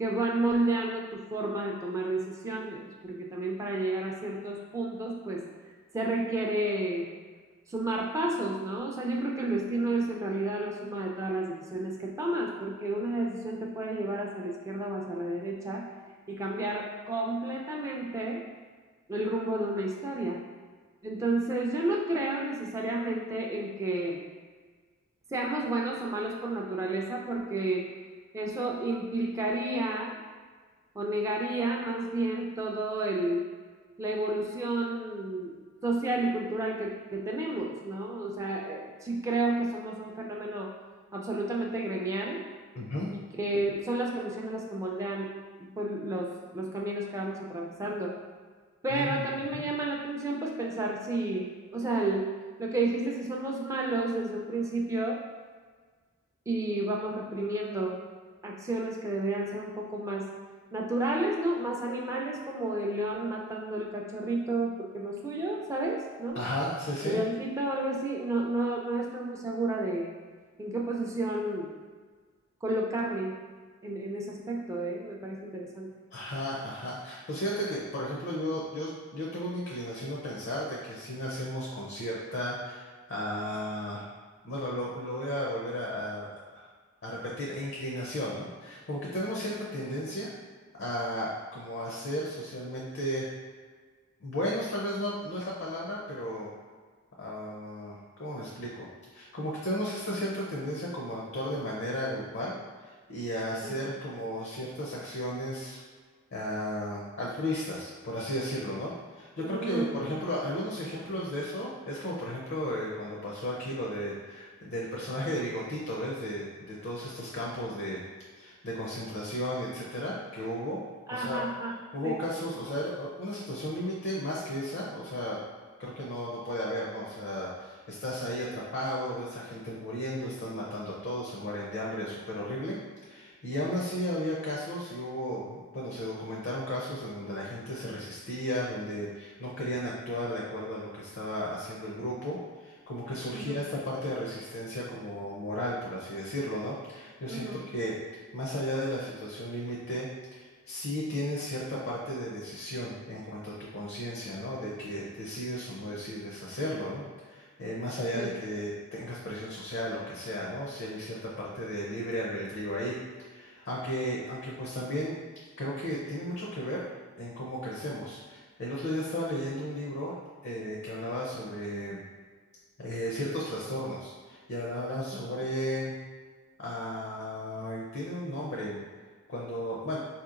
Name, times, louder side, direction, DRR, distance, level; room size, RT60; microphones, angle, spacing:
voice 1, 0.0-5.5 5.9-7.1 7.7-15.9 16.3-18.4 19.1-20.4 21.0-24.3 25.3-27.9 28.3-30.2 31.0-33.5 34.0-35.6 35.8-40.7 41.1-42.4 43.1-45.3 45.6-48.2 48.8-52.3 52.6-55.2 56.5-58.0 58.4-60.3 60.7-66.4 67.0-70.1 70.6-71.8 72.6-73.3 73.8-75.9 103.6-103.9 109.4-110.1 121.1-121.7 122.0-122.2 143.3-143.6 147.3-147.6 158.1-158.3 175.1-175.4, right 2 dB, 15° right, -2 dB, 0.3 m, -31 dB
voice 2, 42.8-43.1 48.9-49.2 49.5-49.6 66.4-67.2 76.1-84.0 84.4-86.7 87.0-90.3 90.8-93.3 94.2-96.5 97.2-102.6 102.8-105.8 106.3-118.0 118.4-120.8 121.1-121.5 121.9-125.4 125.8-132.8 133.0-148.0 148.3-165.2 165.6-166.9 167.2-170.2 170.4-172.0 172.8-175.9 176.6-178.8 179.3-180.0, equal, 55° left, -4 dB, 0.5 m, -34 dB
4.2 x 2.8 x 2.4 m, 1.5 s
head